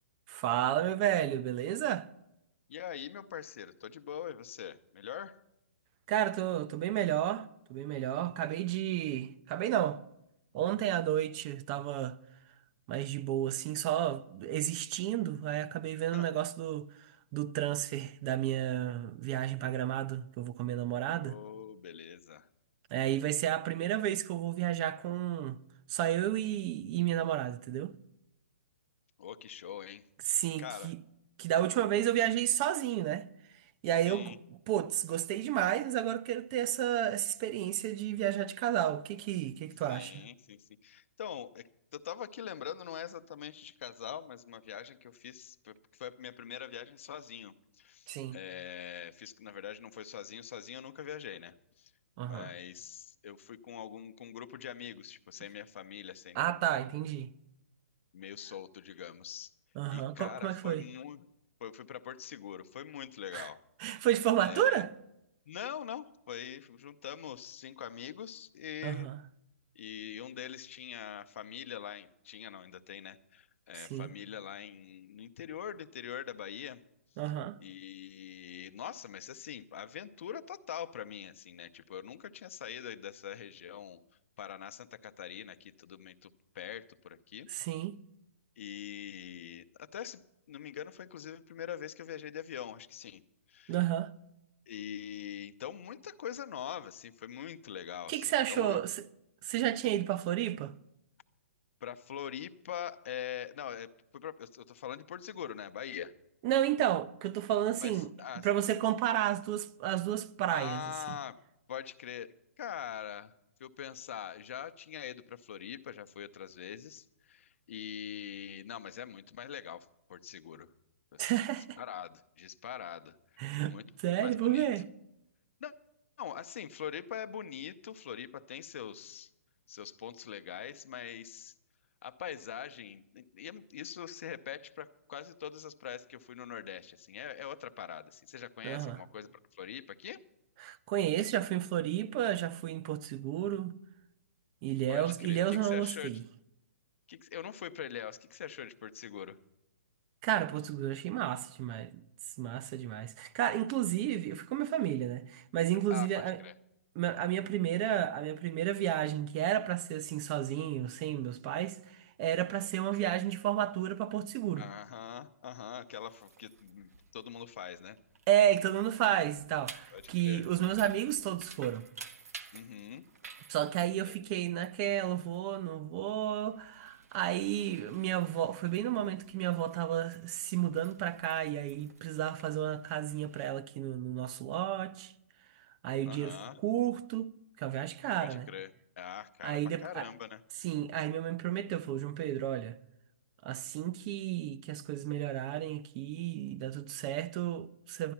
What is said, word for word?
Fala, meu velho, beleza? E aí, meu parceiro? Tô de boa, e você? Melhor? Cara, tô, tô bem melhor, tô bem melhor. Acabei de. Acabei não. Ontem à noite eu tava mais de boa, assim, só existindo. Aí acabei vendo um negócio do, do transfer da minha viagem pra Gramado, que eu vou com a minha namorada. Oh, beleza. É, Aí vai ser a primeira vez que eu vou viajar com só eu e, e minha namorada, entendeu? Oh, que show, hein? Sim, Cara, que, que da última vez eu viajei sozinho, né? E aí eu, sim. putz, gostei demais, mas agora eu quero ter essa, essa experiência de viajar de casal. O que que, que que tu acha? Sim, sim, sim. Então, é- eu tava aqui lembrando, não é exatamente de casal, mas uma viagem que eu fiz, que foi a minha primeira viagem sozinho. Sim. É, fiz, na verdade, não foi sozinho, sozinho eu nunca viajei, né? Aham. Mas eu fui com algum, com um grupo de amigos, tipo, sem minha família, sem Ah, tá, entendi. meio solto, digamos. E, Aham. Co- cara, Como é que foi foi? muito. Foi, fui para Porto Seguro, foi muito legal. Foi de formatura? Não, não. Foi, juntamos cinco amigos e, Aham. e um deles tinha família lá em. Tinha, não, ainda tem, né? É, Sim. família lá em, no interior do interior da Bahia. Aham. E nossa, mas assim, aventura total pra mim, assim, né? Tipo, eu nunca tinha saído dessa região Paraná, Santa Catarina, aqui tudo muito perto por aqui. Sim. E até se não me engano, foi inclusive a primeira vez que eu viajei de avião, acho que sim. Aham. E então muita coisa nova, assim, foi muito legal, O que que você assim. Então achou? eu Você você já tinha ido pra Floripa? para Floripa, é, não, é, fui pra- eu tô falando de Porto Seguro, né, Bahia. Não, então, o que eu tô falando Mas assim, ah, pra você comparar as duas, as duas praias, assim. ah, pode crer, cara. Se eu pensar, já tinha ido para Floripa, já fui outras vezes. E não, mas é muito mais legal Porto Seguro. Assim, disparado, disparado. Muito mais Sério, por bonito. quê? Não, não, assim, Floripa é bonito, Floripa tem seus, seus pontos legais, mas a paisagem, e é- isso se repete para quase todas as praias que eu fui no Nordeste, assim, é, é outra parada, assim. Você já conhece alguma Aham. coisa para Floripa aqui? Conheço, já fui em Floripa, já fui em Porto Seguro, Pode Ilhéus. crer. O Ilhéus que eu que não você achou de... gostei. que que- Eu não fui para Ilhéus, o que que você achou de Porto Seguro? Cara, Porto Seguro eu achei massa demais. Massa demais. Cara, inclusive, eu fui com a minha família, né? Mas Ah, inclusive pode a, crer. a minha primeira, a minha primeira viagem, que era pra ser assim sozinho, sem meus pais, era pra ser uma viagem de formatura pra Porto Seguro. Aham, aham, aquela f- que todo mundo faz, né? É, que todo mundo faz e tal. Pode Que os crer. meus amigos todos foram. Uhum. Só que aí eu fiquei naquela, vou, não vou. Aí minha avó, foi bem no momento que minha avó tava se mudando pra cá e aí precisava fazer uma casinha pra ela aqui no, no nosso lote. Aí o dinheiro ficou Aham, curto, que é uma viagem cara, pode né? crer. Ah, cara Aí pra depois, caramba, né? sim, aí minha mãe me prometeu, falou, João Pedro, olha, assim que, que as coisas melhorarem aqui e dá tudo certo, você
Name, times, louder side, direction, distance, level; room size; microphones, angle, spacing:
voice 1, 0.3-2.1 6.1-10.0 10.5-12.2 12.9-16.9 17.3-21.4 22.9-25.6 25.9-28.0 30.3-31.0 31.4-33.3 33.8-34.3 34.7-40.1 48.1-48.4 52.2-52.5 56.4-57.3 59.8-60.8 63.3-63.5 63.8-64.9 68.8-69.2 73.7-74.1 77.2-77.6 87.5-88.0 93.7-94.1 98.1-99.0 99.4-100.7 106.4-110.8 121.2-121.8 123.4-123.7 124.0-124.9 138.6-139.0 140.6-143.8 144.6-146.2 150.2-152.0 152.4-156.4 157.0-161.8 162.2-164.7 168.3-171.9 173.5-185.1 185.8-186.4 186.6-187.3 187.6-188.5 189.4-190.1 190.6-192.8 193.4-198.1, right 12 dB, 25° right, 0.5 m, -32 dB
voice 2, 2.7-5.4 16.1-16.3 21.1-22.5 29.2-30.9 34.1-34.4 39.9-51.9 52.2-56.6 58.1-59.5 59.9-61.3 61.6-63.6 64.4-64.8 65.5-69.1 69.7-76.8 77.6-84.0 84.4-87.5 88.6-90.2 90.5-93.2 93.5-93.8 94.7-98.8 101.8-106.1 107.7-108.5 110.5-111.4 111.7-113.3 113.6-120.7 121.1-121.4 121.8-123.2 123.4-123.8 124.2-124.7 125.6-125.7 126.2-129.3 129.7-131.5 132.0-140.2 144.9-146.1 147.1-149.4 155.9-156.5 164.5-168.0 169.9-170.4 172.5-173.0 174.0-174.1 186.1-186.6 188.2-190.4, left 9 dB, 55° left, 0.7 m, -43 dB
sound 1, 165.9-183.5, right 5 dB, 80° right, 1.2 m, -54 dB
11.5 x 11.5 x 5.8 m
hypercardioid pair, 155°, 8 cm